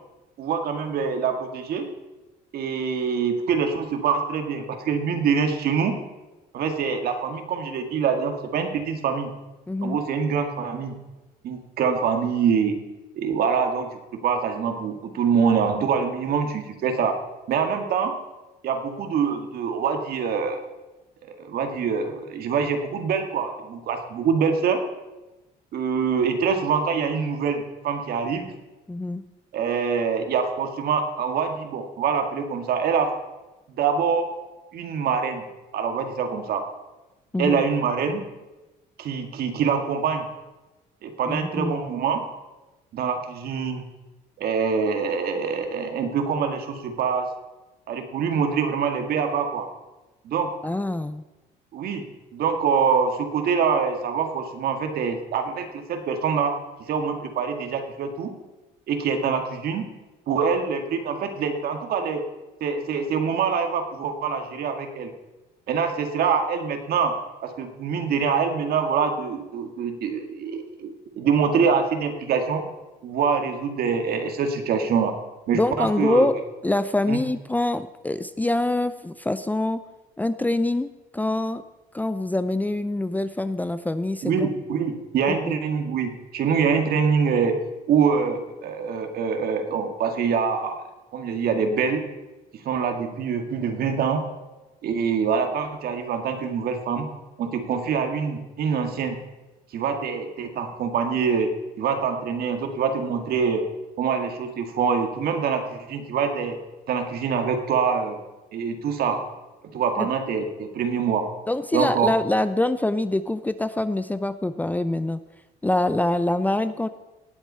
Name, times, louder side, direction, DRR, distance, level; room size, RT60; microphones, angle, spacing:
voice 1, 0.4-1.9 2.5-6.0 6.5-9.3 9.8-11.0 11.4-12.8 13.2-17.2 17.5-18.1 18.6-20.7 21.2-24.8 25.7-28.4 29.5-33.1 33.8-34.3 34.7-35.4 35.7-36.7 37.4-38.2 39.0-40.3 41.0-42.2 42.9-43.9 44.4-47.3 47.9-49.7 50.2-50.6 51.7-52.0 52.3-56.6 56.9-58.3 58.9-59.9 60.3-62.2 62.6-65.1 65.7-67.1 67.4-72.6 73.0-75.1 75.5-76.3 77.1-77.2 84.2-87.6 87.9-90.8 91.1-92.1 92.5-94.3 94.8-97.1 97.4-99.2 99.7-101.5 101.8-103.6 104.0-106.6 106.9-108.2 108.5-109.2 109.7-111.3 111.7-112.1, right 6 dB, 65° right, 6 dB, 1.9 m, -25 dB
voice 2, 9.7-10.0 28.9-29.2 37.3-37.6 41.3-41.7 50.6-51.2 75.5-76.3 76.6-79.8 80.2-80.9 81.1-81.6 81.9-84.5 85.3-85.6 110.0-110.1 111.5-115.2 115.6-116.9, left 2 dB, 10° left, 12 dB, 0.5 m, -25 dB
18.0 x 8.1 x 5.6 m, 1.1 s
cardioid pair, 110°, 17 cm